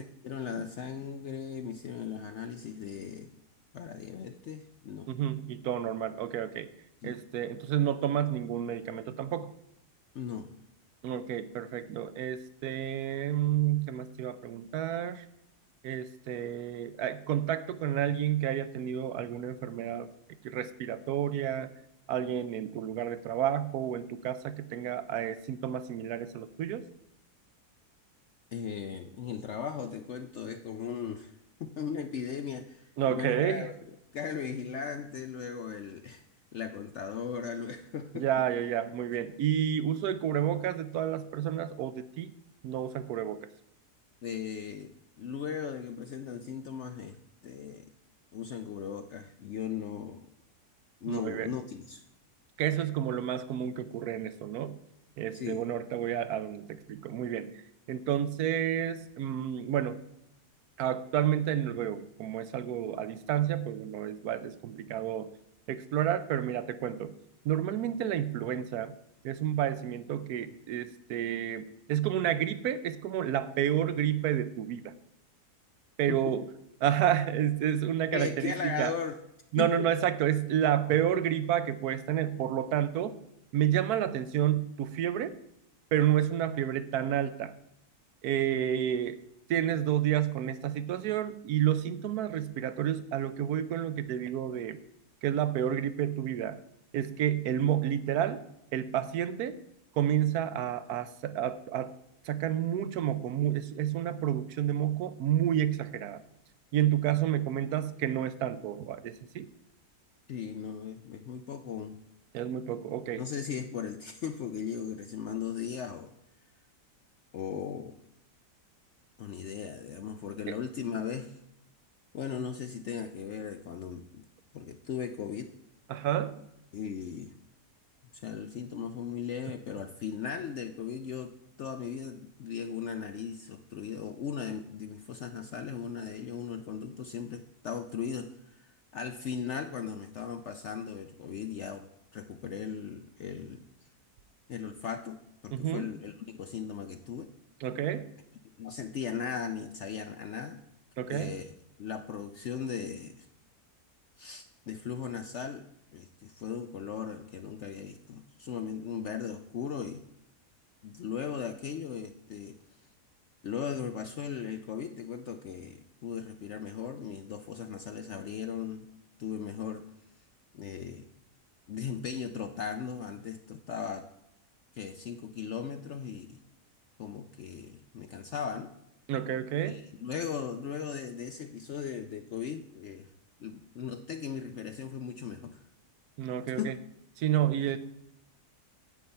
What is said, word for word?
hicieron la sangre, me hicieron los análisis de para diabetes, no. Ujú, y todo normal. Ok, ok. Este, entonces no tomas ningún medicamento tampoco. No. Ok, perfecto. Este, mm, ¿qué más te iba a preguntar? Este, ah, contacto con alguien que haya tenido alguna enfermedad respiratoria, alguien en tu lugar de trabajo o en tu casa que tenga eh, síntomas similares a los tuyos. Eh, en el trabajo, te cuento, es como un- una epidemia. Ok, Primero cae, cae el vigilante, luego el, la contadora, luego... ya, ya, ya, muy bien. ¿Y uso de cubrebocas de todas las personas o de ti no usan cubrebocas? de- luego de que presentan síntomas, este, usan cubrebocas. Yo no, Muy no, bien. no utilizo. Que eso es como lo más común que ocurre en eso, ¿no? Este, Sí. bueno, ahorita voy a, a donde te explico. Muy bien. Entonces, mm, bueno, actualmente, luego, como es algo a distancia, pues no es, va- es complicado explorar, pero mira, te cuento. Normalmente la influenza es un padecimiento que este, es como una gripe, es como la peor gripe de tu vida, pero ajá, es, es una Qué, qué característica. halagador. No, no, no, exacto, es la peor gripa que puedes tener. Por lo tanto, me llama la atención tu fiebre, pero no es una fiebre tan alta. Eh, tienes dos días con esta situación y los síntomas respiratorios, a lo que voy con lo que te digo de que es la peor gripe de tu vida, es que el mo- literal, el paciente comienza a, a sa- a- a sacar mucho moco, mu- es, es una producción de moco muy exagerada. Y en tu caso me comentas que no es tanto, ¿es así? Sí, no, es, es muy poco. Es muy poco, ok. No sé si es por el tiempo que llevo, que recién van dos días o, o, o ni idea, digamos, porque la Eh, última vez, bueno, no sé si tenga que ver cuando, porque tuve COVID Ajá, y, o sea, el síntoma fue muy leve, pero al final del COVID yo toda mi vida vivía con una nariz obstruida, o una de, de mis fosas nasales, una de ellas, uno del conducto siempre estaba obstruido. Al final, cuando me estaban pasando el COVID, ya recuperé el, el, el olfato, porque fue ujú, el, el único síntoma que tuve. ok, No sentía nada ni sabía a nada. ok, Eh, la producción de, de flujo nasal este, fue de un color que nunca había visto, sumamente un verde oscuro y luego de aquello, este, luego de que me pasó el, el COVID, te cuento que pude respirar mejor, mis dos fosas nasales se abrieron, tuve mejor eh, desempeño trotando, antes trotaba que cinco kilómetros y como que me cansaba, ¿no? ok, ok, Y luego, luego de, de ese episodio de, de COVID, eh, noté que mi respiración fue mucho mejor. no, ok, ok. Sí, no, y eh,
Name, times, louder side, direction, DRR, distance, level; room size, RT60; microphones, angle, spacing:
voice 1, 0.0-3.3 3.7-5.1 7.0-7.2 10.1-10.5 28.5-31.3 31.6-33.7 34.1-36.2 36.5-38.3 44.2-47.2 47.4-47.9 48.3-50.3 51.0-52.0 55.3-55.6 76.1-76.2 78.1-79.2 79.6-79.9 110.3-112.0 113.2-116.1 117.3-118.0 119.2-121.4 122.1-124.2 124.5-125.5 126.7-127.3 128.1-143.6 144.5-147.3 148.6-150.6 151.1-151.5 151.8-153.3 154.2-160.0 160.8-162.6 163.4-168.9 169.2-169.9 170.5-171.1 171.7-174.1 174.7-176.4 177.0-178.7 179.6-183.1 183.4-185.6 186.6-186.7, left 7 dB, 70° left, 8 dB, 0.7 m, -38 dB
voice 2, 5.1-6.7 7.0-9.5 11.0-15.2 15.8-20.1 20.4-21.7 22.1-26.9 33.0-33.7 38.1-42.3 42.6-43.5 51.0-51.5 52.6-54.8 55.2-57.6 57.9-60.0 60.8-65.3 65.7-67.1 67.4-69.0 69.2-74.9 76.0-76.4 76.8-78.9 79.5-83.2 83.5-85.3 85.9-87.5 88.2-89.2 89.5-94.8 95.2-96.6 96.9-98.4 98.7-99.6 100.0-101.9 102.2-106.2 106.7-109.5 112.3-113.2 120.5-120.6 125.9-126.3 145.5-145.9 147.6-148.1 151.0-151.4 179.1-179.8 186.2-186.8 187.2-187.8, right 10 dB, 75° right, 13 dB, 1.1 m, -30 dB
9.5 x 8.0 x 4.3 m, 0.80 s
omnidirectional pair, 1.7 m